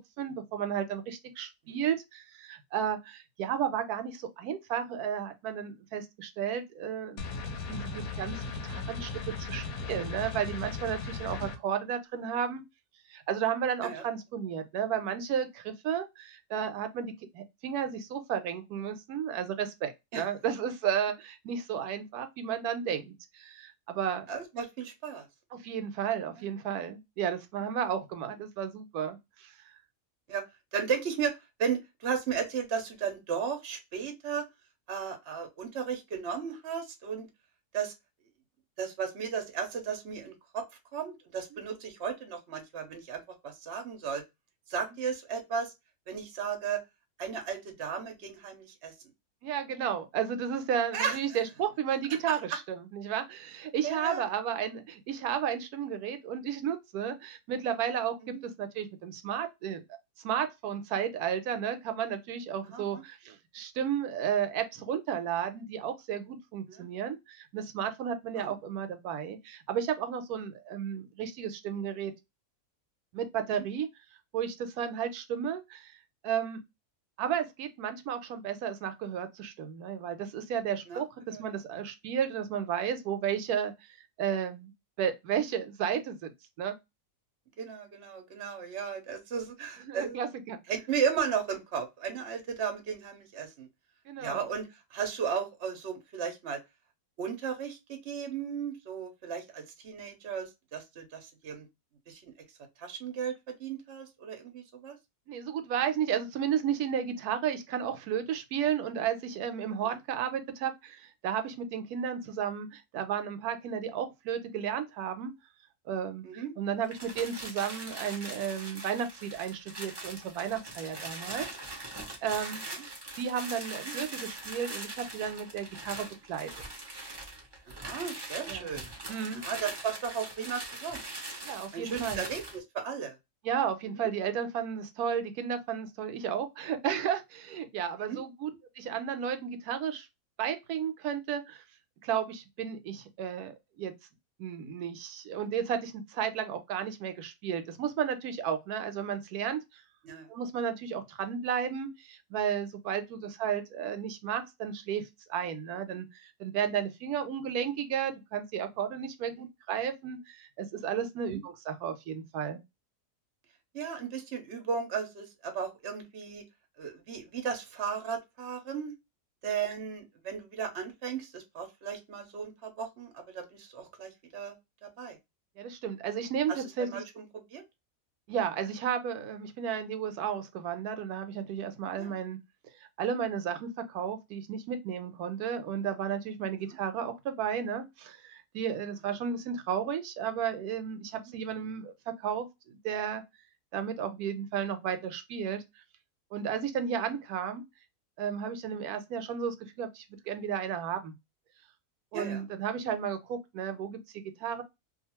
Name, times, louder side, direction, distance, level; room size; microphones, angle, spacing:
voice 1, 0.2-7.4 7.7-12.6 13.1-24.3 25.5-29.5 44.8-44.9 49.4-59.8 60.2-72.1 73.1-73.9 74.3-76.0 76.2-76.6 77.2-84.7 85.0-86.3 86.6-86.8 89.8-90.6 94.1-94.4 105.3-115.3 115.9-122.6 123.2-126.5 128.5-128.7 129.1-129.4 131.4-132.2 133.4-140.1 140.4-141.6 142.0-143.9 144.4-149.8 150.3-162.6 175.6-177.0 178.3-182.4 182.8-193.2 193.7-195.6 196.3-197.6 198.2-201.1 202.1-204.6, right 8 dB, 80° right, 1.1 m, -33 dB
sound 1, 7.2-11.6, left 4 dB, 75° left, 1.0 m, -37 dB
voice 2, 24.3-25.3 26.4-26.5 30.3-30.4 30.7-34.4 34.9-37.3 37.7-37.9 38.8-40.6 40.9-44.2 44.7-45.7 46.1-46.8 47.2-48.9 50.9-51.2 52.1-52.2 53.8-54.3 58.3-58.4 62.7-63.0 66.7-66.9 68.4-68.5 80.9-81.0 81.3-81.4 87.6-90.2 90.7-93.7 94.2-96.6 97.2-101.7 102.1-102.2 102.8-105.0 116.2-116.5 122.8-122.9 123.8-123.9 127.8-128.9 129.4-131.0 131.7-133.2 138.0-138.2 150.0-150.3 159.4-159.5 161.3-161.4 163.7-166.4 166.8-168.9 169.4-174.5 174.8-175.2 176.5-177.2 177.5-177.6 182.0-182.2 202.1-202.4, right 7 dB, 55° right, 0.8 m, -35 dB
sound 2, 116.8-132.6, right 2 dB, 30° right, 0.5 m, -42 dB
2.5 x 2.4 x 2.8 m
omnidirectional pair, 1.6 m